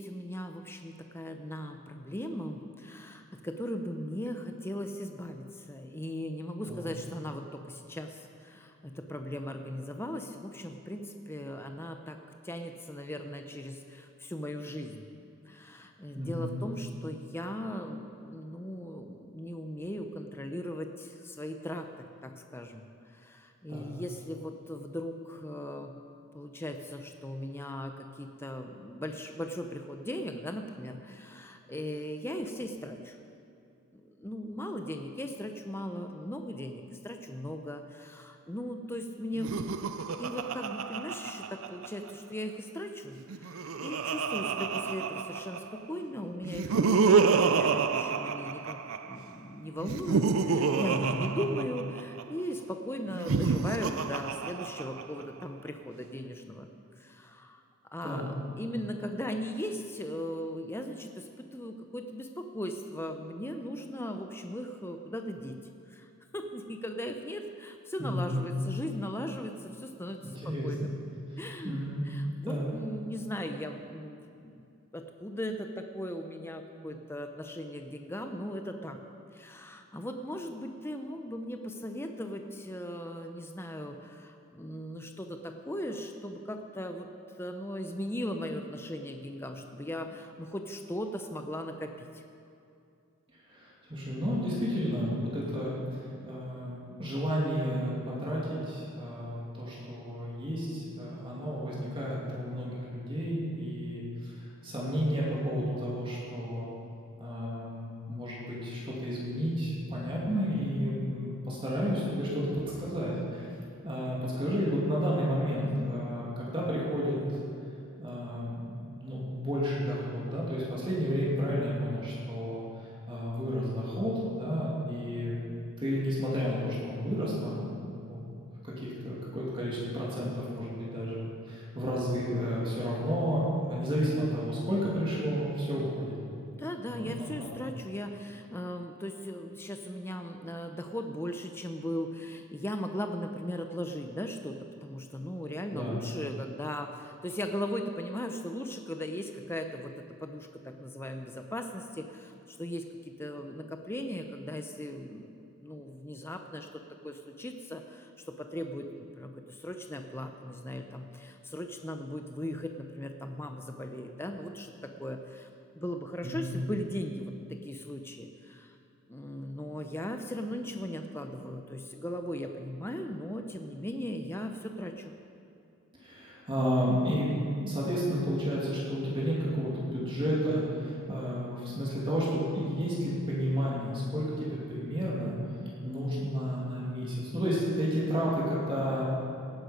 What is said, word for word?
У меня, в общем, такая одна проблема, от которой бы мне хотелось избавиться. И не могу сказать, Так. что она вот только сейчас, эта проблема организовалась. В общем, в принципе, она так тянется, наверное, через всю мою жизнь. Э, Дело в том, что Мгм. я, ну, не умею контролировать свои траты, так скажем. И Так. если вот вдруг э, получается, что у меня какие-то больш- большой приход денег, да, например, э, я их все истрачу. Ну, мало денег, я истрачу мало, много денег, истрачу много. Ну, то есть мне, и вот как бы, понимаешь, еще так получается, что я их истрачу, и чувствую себя после этого совершенно спокойно, у меня их нет, это вообще меня никак не волнует, я о них не думаю, и спокойно доживаю до следующего какого-то там прихода денежного. А Так. именно когда они есть, э, я, значит, испытываю какое-то беспокойство. Мне нужно, в общем, их э, куда-то деть. И когда их нет, все налаживается, Мгм. жизнь налаживается, все становится Интересно. спокойным. Мгм. Вот, м, Так. не знаю я, м, откуда это такое у меня какое-то отношение к деньгам, но это так. А вот, может быть, ты мог бы мне посоветовать, э, не знаю, м, что-то такое, чтобы как-то вот оно изменило мое отношение к деньгам, чтобы я, ну, хоть что-то смогла накопить. Слушай, ну, действительно, вот это, а, желание потратить, а, то, что есть, а, оно возникает у многих людей. И сомнения по поводу того, что, а, может быть, что-то изменить, понятны, и, м, постараюсь тебе что-то подсказать. А, подскажи, вот на данный момент, а, когда приходит, ам, ну, больший доход, да? То есть в последнее время правильно я понял, что, а, вырос доход, да, и ты, несмотря на то, что он вырос там, ну, в каких-то какое-то количество процентов, может быть, даже в разы, э, всё равно, а, независимо от того, сколько пришло, все уходит. Да-да, я все Ага. истрачу. Я, э, то есть, сейчас у меня, э, доход больше, чем был. И я могла бы, например, отложить, да, что-то, потому что, ну, реально Да. лучше, когда то есть я головой-то понимаю, что лучше, когда есть какая-то вот эта подушка, так называемой, безопасности, что есть какие-то накопления, когда если, м, ну, внезапно что-то такое случится, что потребует, например, какой-то срочной оплаты, не знаю, там, срочно надо будет выехать, например, там мама заболеет, да, ну, вот что-то такое. Было бы хорошо, если бы были Мгм. деньги вот на такие случаи. М, но я все равно ничего не откладываю. То есть головой я понимаю, но тем не менее я все трачу. Ам, и, соответственно, получается, что у тебя нет какого-то бюджета, а, в смысле того, что есть ли понимание, сколько тебе примерно нужно на месяц? Ну, то есть эти траты, когда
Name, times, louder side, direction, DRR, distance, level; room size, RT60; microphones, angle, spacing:
voice 1, 0.0-12.2 12.4-15.0 15.5-22.8 23.1-26.0 26.3-33.2 33.9-39.5 40.2-56.7 57.0-57.6 57.9-65.6 65.9-66.1 66.3-70.4 70.6-70.9 71.4-71.8 72.0-74.5 74.9-79.0 79.3-87.1 87.4-92.2 115.6-115.9 136.5-165.5 165.8-168.7 169.1-175.1, equal, 10° left, 5 dB, 0.6 m, -38 dB
voice 2, 16.1-16.6 23.7-23.9 50.9-51.3 58.0-58.3 68.0-68.5 70.4-70.9 71.6-72.0 72.4-72.7 93.5-95.8 96.2-104.0 104.6-106.7 107.2-113.5 113.8-117.2 118.0-122.6 123.1-128.2 128.6-136.1 136.9-137.5 145.7-146.0 166.2-166.5 176.0-177.3 177.6-185.4 185.8-189.0, equal, 25° right, -6 dB, 2.7 m, -32 dB
Laughter, 39.3-42.1 43.2-45.8 46.4-49.2 49.8-52.2 53.1-55.2, right 5 dB, 75° right, 0.5 m, -29 dB
17.5 x 9.8 x 5.2 m, 2.5 s
head